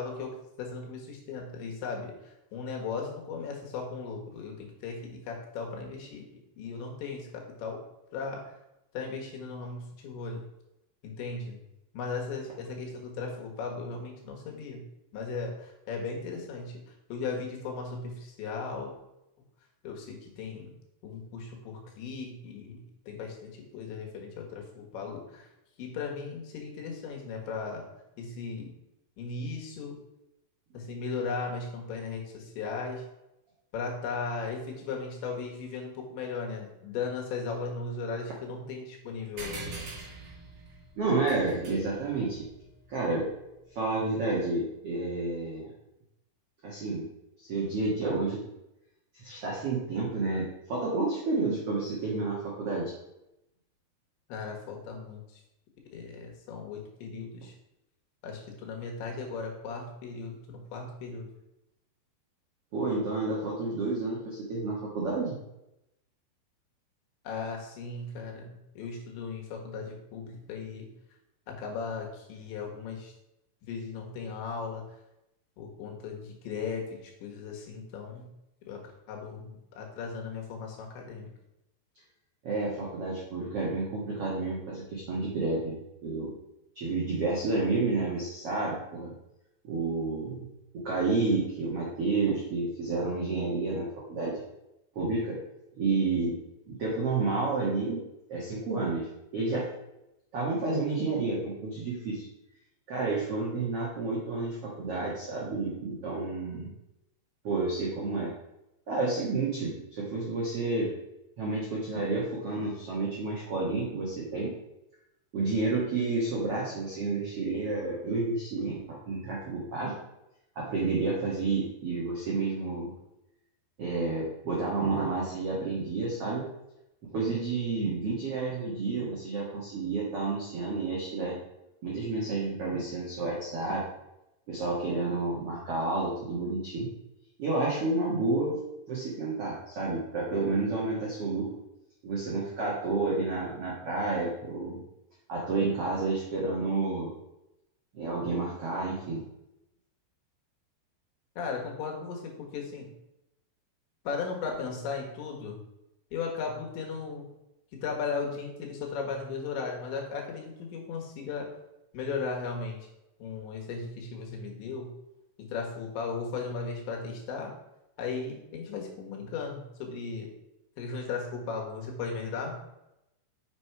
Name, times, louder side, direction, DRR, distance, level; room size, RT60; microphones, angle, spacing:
voice 1, 0.0-6.3 6.6-7.8 8.1-8.5 8.9-10.5 11.0-11.6 11.9-14.8 15.1-16.7 17.1-18.9 19.8-20.7 21.0-22.8 23.1-25.5 25.8-27.9 28.2-28.7 29.2-30.0 30.7-33.0 33.7-39.9 54.3-55.4 55.9-57.5 58.2-61.3 67.3-70.9 71.5-73.1 73.6-74.8 75.6-78.2 78.7-81.3 151.4-152.9 154.1-155.6 156.1-157.3 157.7-161.5 161.9-162.8 163.2-164.9 165.4-167.5 168.0-170.3 170.8-172.6, left 4 dB, 70° left, 0 dB, 3.7 m, -37 dB
sound 1, 39.4-44.3, right 3 dB, 45° right, 3.8 m, -45 dB
voice 2, 41.0-42.5 42.9-43.3 43.7-45.7 46.6-47.0 47.4-48.4 49.1-52.9 62.7-65.4 82.4-86.3 86.7-89.1 89.6-94.4 94.9-95.4 95.8-96.3 96.7-98.0 98.3-99.1 99.3-99.7 100.3-102.2 102.9-106.7 107.4-108.3 108.9-110.9 111.4-114.5 115.3-119.9 120.5-122.9 123.8-126.5 127.1-131.3 131.8-133.8 134.5-136.9 137.4-138.6 138.9-141.5 142.0-144.8 145.3-147.1 147.9-149.2, right 3 dB, 90° right, -4 dB, 1.3 m, -30 dB
7.8 x 6.6 x 4.7 m, 0.88 s
omnidirectional pair, 5.5 m